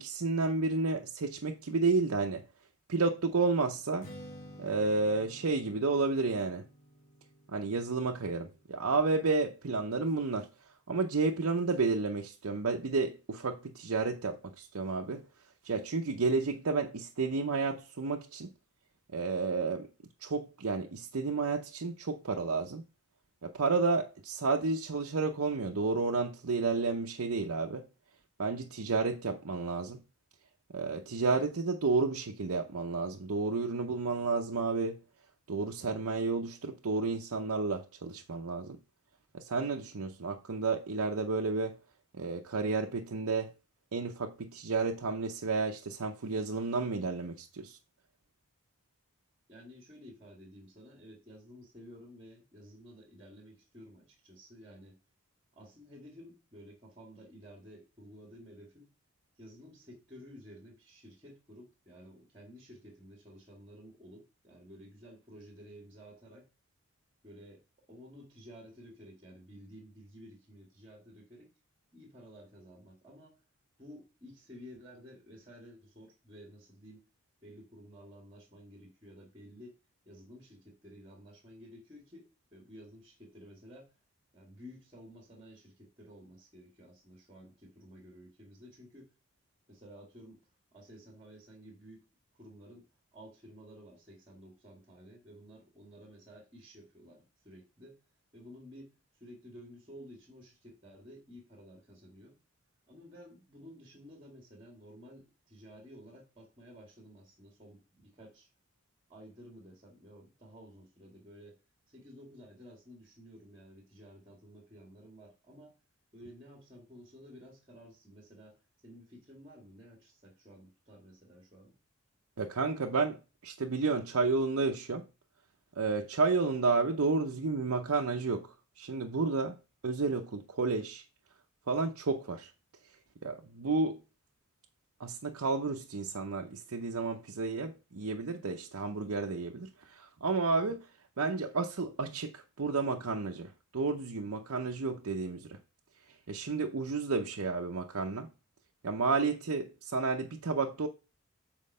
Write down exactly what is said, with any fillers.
ikisinden birini seçmek gibi değil de hani pilotluk olmazsa e, şey gibi de olabilir yani. Hani yazılıma kayarım. Ya A ve B planlarım bunlar. Ama C planını da belirlemek istiyorum. Ben bir de ufak bir ticaret yapmak istiyorum abi. Ya çünkü gelecekte ben istediğim hayatı sunmak için e, çok yani istediğim hayat için çok para lazım. Ya para da sadece çalışarak olmuyor. Doğru orantılı ilerleyen bir şey değil abi. Bence ticaret yapman lazım. E, ticareti de doğru bir şekilde yapman lazım. Doğru ürünü bulman lazım abi. Doğru sermayeyi oluşturup doğru insanlarla çalışman lazım. Ya sen ne düşünüyorsun? Hakkında ileride böyle bir e, kariyer petinde en ufak bir ticaret hamlesi veya işte sen full yazılımdan mı ilerlemek istiyorsun? Yani şöyle ifade edeyim sana. Evet, yazılımı seviyorum ve yazılımda da ilerlemek istiyorum açıkçası. Yani aslında hedefim, böyle kafamda ileride kurguladığım hedefim, yazılım sektörü üzerine bir şirket kurup, yani kendi şirketimde çalışanlarım olup, yani böyle güzel projelere imza atarak, böyle onu ticarete dökerek, yani bildiğim bilgi birikimini ticarete dökerek iyi paralar kazanmak. Ama bu ilk seviyelerde vesaire zor ve nasıl diyeyim, belli kurumlarla anlaşman gerekiyor ya da belli yazılım şirketleriyle anlaşman gerekiyor ki ve bu yazılım şirketleri mesela, yani büyük savunma sanayi şirketleri olması gerekiyor aslında şu anki duruma göre ülkemizde. Çünkü mesela atıyorum Aselsan, Havelsan gibi büyük kurumların alt firmaları var, seksen doksan tane, ve bunlar onlara mesela iş yapıyorlar sürekli. Ve bunun bir sürekli döngüsü olduğu için o şirketlerde iyi paralar kazanıyor. Ama ben bunun dışında da mesela normal ticari olarak bakmaya başladım aslında son birkaç aydır mı desem, ya daha uzun süredir, böyle sekiz dokuz aydır aslında düşünüyorum yani, ve ticarete atılma planlarım var. Ama böyle ne yapsam konusunda da biraz kararsızım. Mesela senin bir fikrin var mı? Ne açırsak şu an tutar mesela şu an? Ya kanka ben işte biliyorsun çay yolunda yaşıyorum. Ee, çay yolunda abi doğru düzgün bir makarnacı yok. Şimdi burada özel okul, kolej falan çok var. Ya bu aslında kalbur üstü insanlar istediği zaman pizza yiye- yiyebilir de işte hamburger de yiyebilir. Ama abi bence asıl açık burada makarnacı. Doğru düzgün makarnacı yok dediğim üzere. Ya şimdi ucuz da bir şey abi makarna. Ya maliyeti sana hani bir tabak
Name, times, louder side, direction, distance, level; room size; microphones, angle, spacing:
voice 1, 0.0-2.4 2.9-4.1 4.6-6.7 7.5-10.5 10.9-15.3 15.6-18.5 19.1-19.9 20.2-22.9 23.4-27.9 28.4-30.0 30.7-35.0 35.5-38.8 39.3-41.8 42.1-43.5 43.9-47.8 122.4-125.1 125.8-129.6 129.8-131.0 131.7-132.5 133.2-134.0 135.0-140.9 141.2-145.6 146.3-148.3 148.8-150.9, right 4 dB, 80° right, 0.7 m, -31 dB
Strum, 4.0-10.3, equal, 35° left, 1.6 m, -53 dB
voice 2, 49.5-55.0 55.5-58.9 59.4-66.5 67.2-67.6 67.9-71.5 71.9-73.4 73.8-77.0 77.4-79.8 80.1-84.0 84.3-89.1 89.7-92.0 92.3-98.0 98.3-102.4 102.9-108.5 109.1-111.6 111.9-115.8 116.1-118.6 118.8-121.8, equal, 25° right, 1.9 m, -53 dB
7.5 x 4.5 x 5.4 m
head